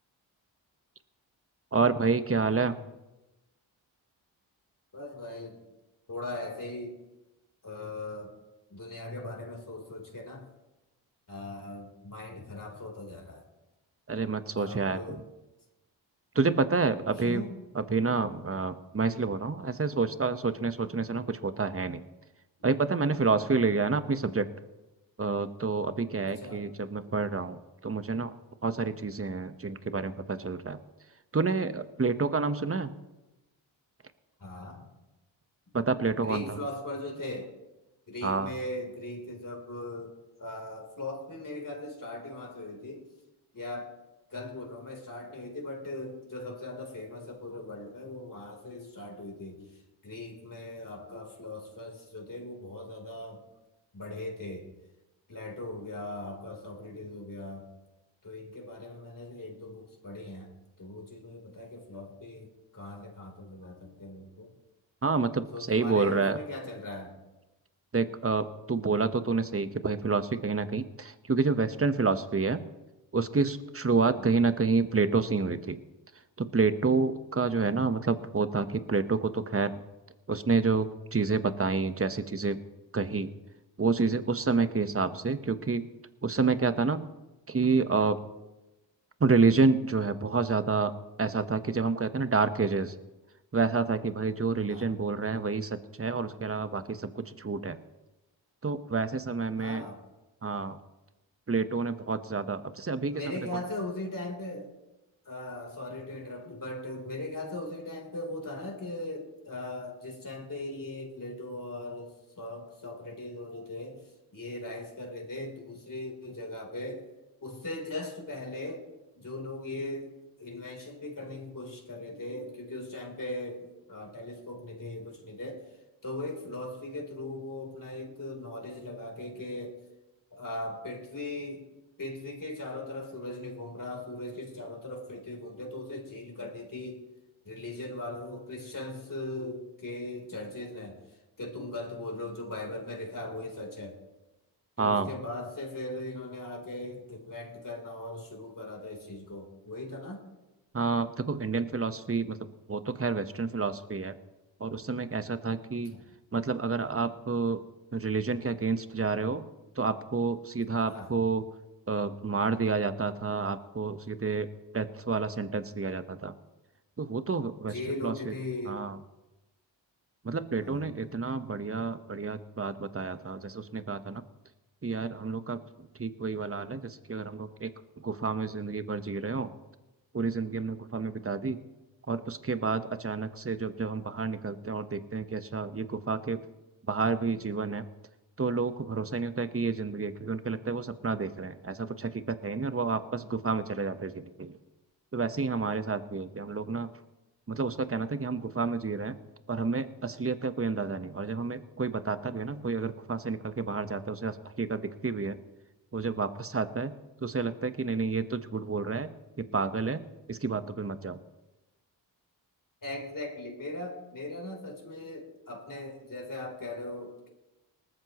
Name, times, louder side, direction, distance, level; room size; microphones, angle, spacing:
voice 1, 1.7-2.7 14.1-15.2 16.3-17.4 17.7-22.0 22.6-24.5 25.2-28.3 28.6-30.8 31.3-32.9 35.7-36.6 38.2-38.5 65.0-66.4 67.9-72.6 73.1-75.8 76.4-79.8 80.3-82.6 82.9-83.3 83.8-85.8 86.2-87.0 87.5-88.2 89.2-90.9 91.2-92.9 93.5-97.8 98.6-99.9 100.4-100.8 101.5-103.2 144.8-145.1 150.7-152.4 152.7-154.2 154.6-155.9 156.3-157.6 157.9-159.4 159.8-161.4 161.9-164.5 164.7-166.3 167.0-167.7 168.0-168.3 168.7-169.0 170.2-174.2 174.8-175.6 176.0-177.7 178.0-179.5 180.1-181.6 182.1-186.4 186.9-187.8 188.4-194.6 195.1-196.9 197.5-199.1 199.5-205.4 205.9-206.9 207.2-209.1 209.4-210.0 210.3-211.2, right 4 dB, 30° right, 1.2 m, -29 dB
voice 2, 4.9-5.6 6.1-7.0 7.6-8.3 8.7-10.5 11.3-13.4 14.5-15.3 17.2-17.5 26.3-26.7 27.0-27.1 34.4-34.9 36.2-37.5 38.1-43.1 43.5-43.9 44.3-49.7 50.0-53.4 53.9-54.7 55.3-57.7 58.2-64.5 65.5-67.2 74.2-74.3 94.7-94.9 99.6-100.0 103.1-104.7 105.3-114.0 114.3-117.1 117.4-118.9 119.2-120.1 120.4-125.7 126.0-129.8 130.3-131.6 132.0-137.1 137.5-141.0 141.4-144.0 144.8-150.2 155.9-156.0 160.9-161.1 167.7-168.8 170.6-170.9 212.8-217.3, left 2 dB, 40° left, 3.8 m, -39 dB
19.0 x 14.0 x 3.1 m
supercardioid pair, 40°, 48 cm